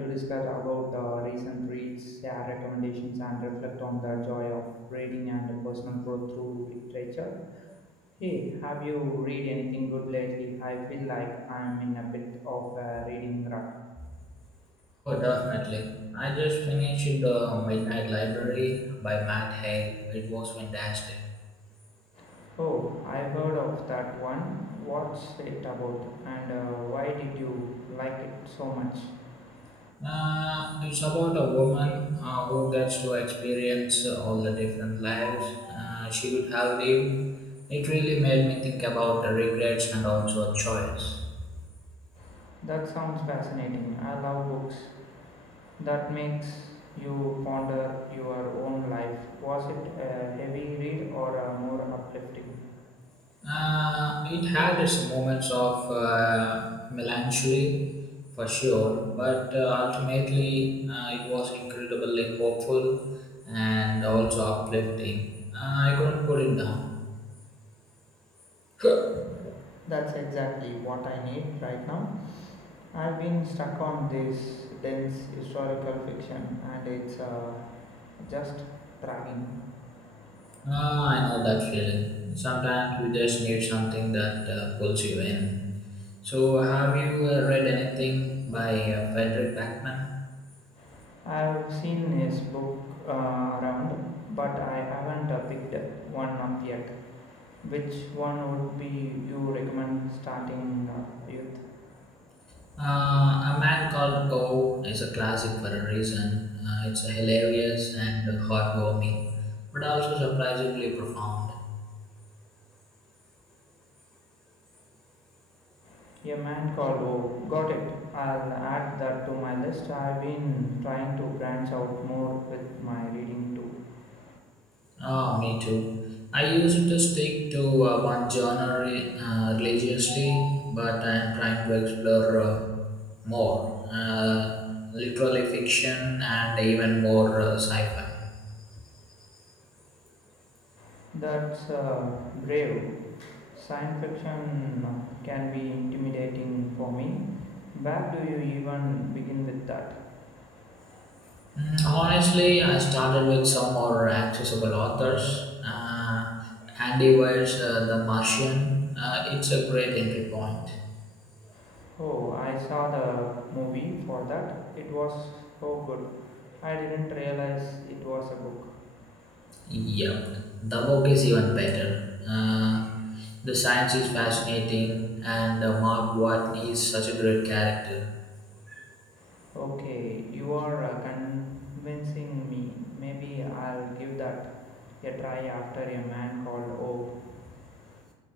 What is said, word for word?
discuss about uh, recent reads, share recommendations, and reflect on the joy of reading and personal growth through literature. Hey, have you read anything good lately? I feel like I'm in a bit of a reading rut. Oh, definitely. I just finished The Midnight Library by Matt Haig. It was fantastic. Oh, I heard of that one. What's it about? And uh, why did you like it so much? Uh, it's about a woman uh, who gets to experience uh, all the different lives uh, she would have lived. It really made me think about the regrets and also choice. That sounds fascinating. I love books that makes you ponder your own life. Was it a heavy read or a more uplifting? Uh, it had its moments of uh, melancholy for sure, but uh, ultimately uh, it was incredibly hopeful and also uplifting. Uh, I couldn't put it down. That's exactly what I need right now. I've been stuck on this dense historical fiction and it's uh, just dragging. Uh, I know that feeling. Sometimes you just need something that uh, pulls you in. So, have you uh, read anything by uh, Frederick Backman? I've seen his book uh, around, but I haven't uh, picked one up yet. Which one would be you recommend starting uh, with? Uh, A Man Called Go is a classic for a reason. Uh, it's hilarious and heartwarming, but also surprisingly profound. A man called Oh, got it. I'll add that to my list. I've been trying to branch out more with my reading too. Oh, me too. I used to stick to uh, one genre uh, religiously, but I'm trying to explore uh, more. Uh, literally fiction and even more uh, sci-fi. That's uh, brave. Science fiction can be intimidating for me. Where do you even begin with that? Mm, honestly, I started with some more accessible authors. Uh, Andy Weir's uh, The Martian. Uh, it's a great entry point. Oh, I saw the movie for that. It was so good. I didn't realize it was a book. Yep, the book is even better. Uh, the science is fascinating, and uh, Mark Watney is such a great character. Okay, you are uh, convincing me. Maybe I'll give that a try after a man called O.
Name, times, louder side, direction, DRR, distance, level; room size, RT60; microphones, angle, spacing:
voice 1, 0.0-4.6 4.9-7.6 8.2-13.6 22.1-29.9 42.2-52.8 69.4-81.0 90.8-102.8 115.8-124.4 140.8-151.7 161.5-170.0 179.2-188.0, left 2 dB, 40° left, 2 dB, 0.8 m, -33 dB
voice 2, 15.1-21.2 30.0-37.3 37.7-41.2 53.4-57.9 58.4-63.0 63.5-66.9 68.8-69.5 80.6-85.7 86.2-90.1 102.8-109.2 109.7-111.6 125.0-125.9 126.3-132.6 133.2-134.6 134.9-138.2 151.6-156.3 156.7-160.8 169.7-170.3 170.6-178.1 178.7-178.9, left 1 dB, 5° left, 0 dB, 0.5 m, -26 dB
6.2 x 2.1 x 2.5 m, 1.4 s
hypercardioid pair, 65°, 16 cm